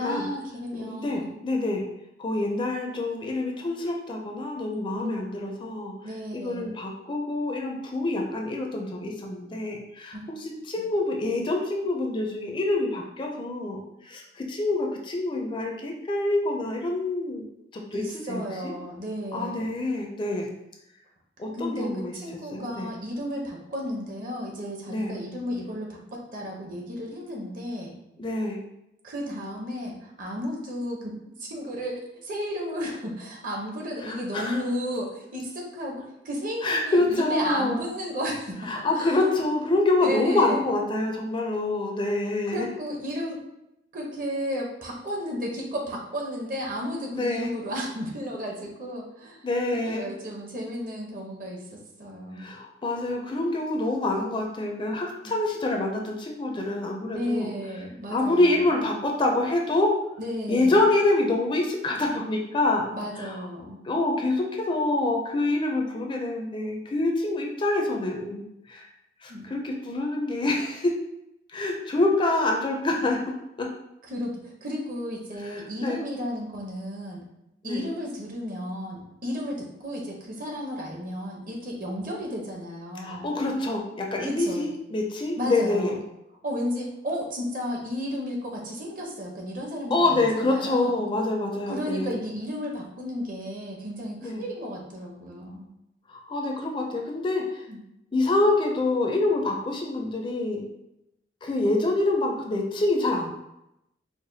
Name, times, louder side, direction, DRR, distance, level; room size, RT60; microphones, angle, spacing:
voice 1, 0.0-1.3 4.9-5.5 6.0-6.8 10.1-10.2 17.9-19.7 21.5-27.9 29.0-39.3 40.0-40.7 42.5-43.4 43.9-49.4 49.7-52.5 55.2-55.3 57.1-58.7 60.2-60.7 62.9-63.8 69.3-69.5 72.7-73.0 74.0-77.2 77.6-83.3 84.2-84.7 85.4-86.0 86.4-90.9 91.7-95.7 97.7-97.8, equal, 45° right, 0 dB, 0.8 m, -33 dB
voice 2, 0.8-1.9 2.2-5.9 6.3-17.5 17.9-18.7 19.3-20.5 21.4-22.1 22.5-22.9 24.9-25.2 28.2-28.6 34.0-34.6 36.6-37.8 38.6-42.7 47.1-47.6 49.4-50.1 52.4-57.5 58.1-59.9 60.5-62.9 63.2-63.3 63.8-68.9 69.2-70.9 71.5-73.2 73.6-73.7 75.5-76.0 77.7-77.9 83.0-86.0 89.9-92.1 94.2-94.5 96.1-97.6 98.1-100.6 101.4-103.3, left 2 dB, 25° left, 1 dB, 0.4 m, -26 dB
4.8 x 2.1 x 2.6 m, 0.86 s
head